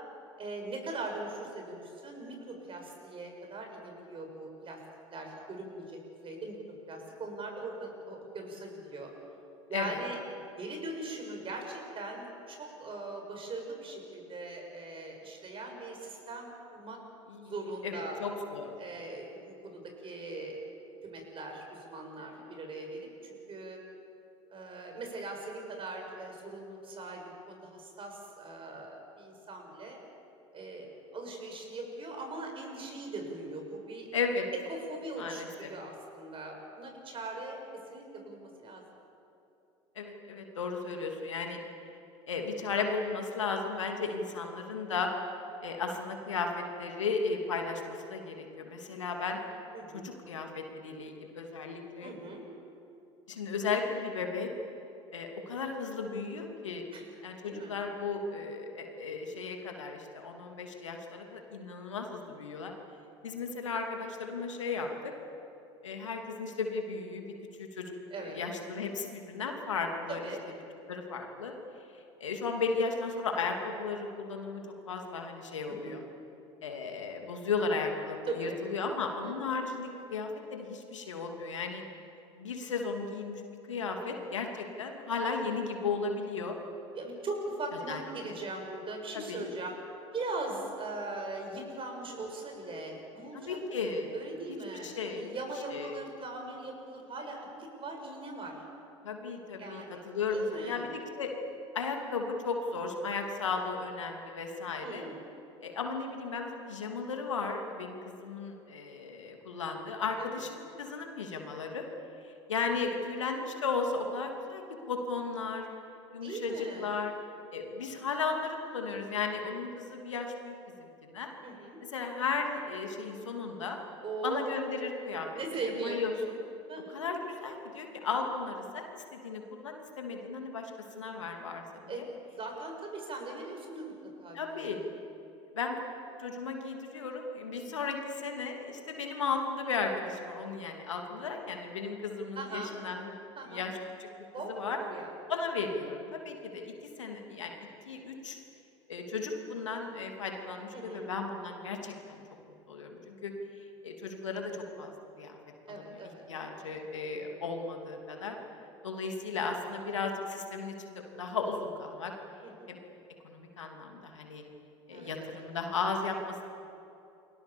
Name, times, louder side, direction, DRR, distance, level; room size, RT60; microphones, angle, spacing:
voice 1, 0.4-4.8 5.1-6.6 6.9-9.1 9.7-10.2 10.6-17.0 17.4-18.2 18.8-20.6 21.0-23.8 24.5-30.0 30.5-30.9 31.1-34.1 34.7-37.6 37.9-38.8 49.7-50.1 52.0-52.4 56.9-57.1 57.4-57.7 68.1-68.4 70.1-70.4 75.7-76.0 78.3-78.6 79.2-79.4 84.0-84.3 86.9-89.7 90.1-98.6 99.6-100.0 100.3-100.9 104.8-105.2 110.2-110.3 116.2-116.9 121.4-121.8 124.0-124.5 125.3-126.0 126.7-127.0 131.9-134.9 142.4-142.7 143.4-143.7 144.3-145.1 150.7-151.1 151.6-151.7 155.7-156.2 156.6-156.7 162.4-162.7 164.9-165.4, right 2 dB, 35° right, 2 dB, 7.4 m, -40 dB
voice 2, 17.8-18.7 22.2-22.3 34.1-34.4 35.2-35.7 39.9-41.6 42.3-45.1 45.6-49.4 49.9-52.1 53.3-54.5 55.1-56.8 57.2-62.7 63.2-64.9 65.8-67.9 68.2-70.2 70.9-71.5 72.2-74.6 74.9-76.0 76.6-81.8 82.4-83.4 83.7-86.6 87.9-88.3 89.1-89.5 93.3-94.1 94.8-95.3 95.7-96.0 99.0-101.3 101.7-105.0 105.6-111.9 112.2-115.7 116.1-117.1 117.5-121.3 121.9-123.8 124.2-125.3 125.8-126.1 126.9-128.8 129.1-132.0 134.3-134.8 135.5-135.7 136.2-143.0 143.5-143.7 144.0-144.1 144.5-144.8 145.3-147.5 147.9-148.4 148.9-152.2 152.7-153.3 153.8-155.4 155.9-156.0 156.3-158.3 158.8-162.1 162.7-162.8 163.2-164.4 164.9-166.4, left 4 dB, 80° left, 3 dB, 2.9 m, -35 dB
29.5 x 23.0 x 7.1 m, 2.7 s
figure-of-eight pair, 65°, 16 cm